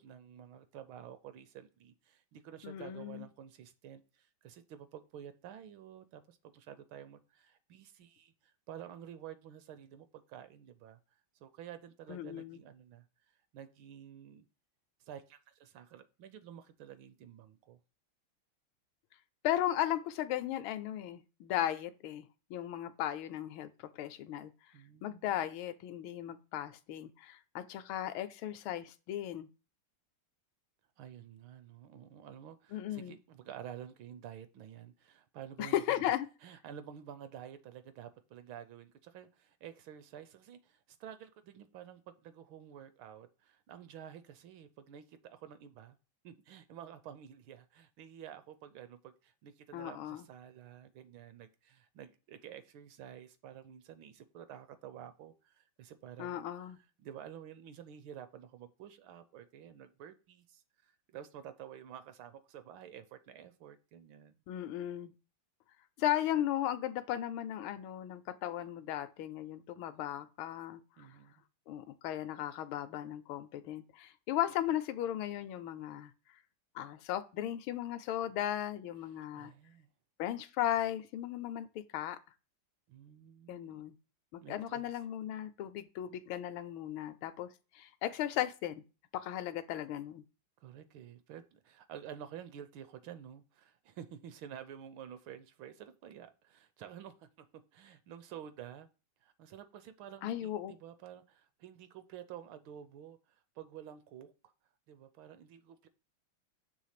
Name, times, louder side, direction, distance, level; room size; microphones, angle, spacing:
voice 1, 0.0-11.0 11.4-13.1 13.5-14.5 15.0-17.8 24.7-25.3 31.0-36.1 36.4-46.0 46.2-64.4 71.0-71.4 79.1-79.9 82.9-83.8 84.4-84.9 90.6-98.9 99.2-104.5 104.9-105.9, right 9 dB, 75° right, 1.3 m, -50 dB
voice 2, 2.6-3.2 12.1-12.6 19.4-24.5 25.0-29.5 32.7-33.2 35.6-36.3 49.7-50.2 56.2-56.8 64.5-65.1 66.0-71.1 71.7-76.1 76.7-79.5 80.2-81.7 81.9-82.2 83.5-83.9 84.3-87.5 87.7-88.8 89.1-90.2 100.2-100.7, left 12 dB, 80° left, 1.3 m, -36 dB
6.3 x 3.3 x 5.7 m
omnidirectional pair, 2.4 m